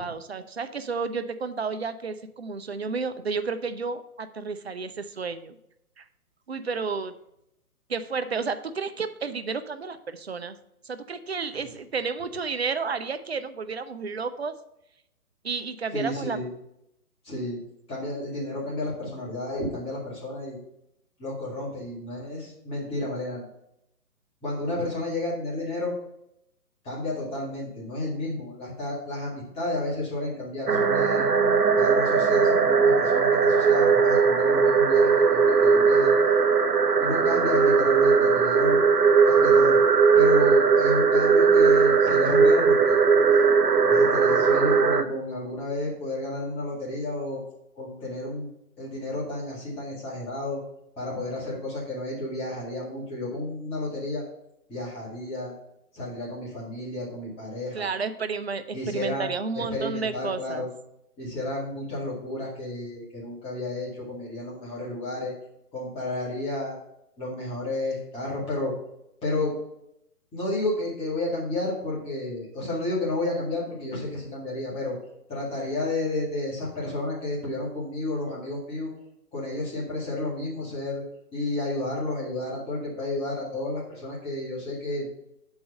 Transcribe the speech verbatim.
O sea, tú sabes que eso yo te he contado ya que ese es como un sueño mío, entonces yo creo que yo aterrizaría ese sueño. Uy, pero qué fuerte. O sea, ¿tú crees que el dinero cambia a las personas? O sea, ¿tú crees que el, ese- tener mucho dinero haría que nos volviéramos locos y, y Sí, cambiáramos la... sí, sí. Cambia, el dinero cambia las personalidades y cambia a la persona y lo corrompe. Y no es mentira, Mariana. Cuando una persona llega a tener dinero, cambia totalmente, no es el mismo. Las, ta- las amistades a veces suelen cambiar, suele, digamos, asociarse con una persona que está asociada a más, con unos peculiares que lo, que lo impiden. Uno cambia literalmente, el dinero cambia todo, pero es un cambio que sería bueno porque bestia, sueño con, con alguna vez poder ganar una lotería o obtener un, el dinero tan así, tan exagerado para poder hacer cosas que no he hecho, viajaría mucho. Yo con una lotería viajaría, saldría con mi familia, con mi pareja, Claro, experima- quisiera experimentarías un montón de experimentar, claro, cosas. hiciera muchas locuras que, que nunca había hecho, comería en los mejores lugares, compraría los mejores carros, pero, pero no digo que, que voy a cambiar porque, o sea, no digo que no voy a cambiar porque yo sé que sí cambiaría, pero trataría de, de, de esas personas que estuvieron conmigo, los amigos míos, con ellos siempre ser lo mismo, ser y ayudarlos, ayudar a todo el que pueda ayudar, a todas las personas que yo sé que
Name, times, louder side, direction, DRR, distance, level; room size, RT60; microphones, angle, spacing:
voice 1, 0.0-5.6 6.0-6.1 6.5-7.1 7.9-10.6 10.8-14.5 15.4-16.4 57.7-60.7, right 5 dB, 45° right, 11 dB, 0.5 m, -31 dB
voice 2, 15.9-16.5 17.2-17.6 17.9-20.6 21.2-23.4 24.4-25.9 26.8-31.3 31.8-36.1 37.0-38.8 39.2-39.8 40.1-43.0 43.3-43.4 43.8-47.4 47.8-48.5 48.8-50.6 51.0-54.2 54.7-55.5 55.9-57.9 58.7-60.7 61.2-65.3 65.7-66.8 67.2-68.7 69.2-69.5 70.3-75.0 75.3-78.9 79.3-81.0 81.3-85.1, left 2 dB, 10° left, -5 dB, 2.0 m, -31 dB
sound 1, 30.7-45.0, right 5 dB, 80° right, 0.9 m, -19 dB
6.0 x 4.8 x 5.2 m, 0.80 s
figure-of-eight pair, 135°, 46 cm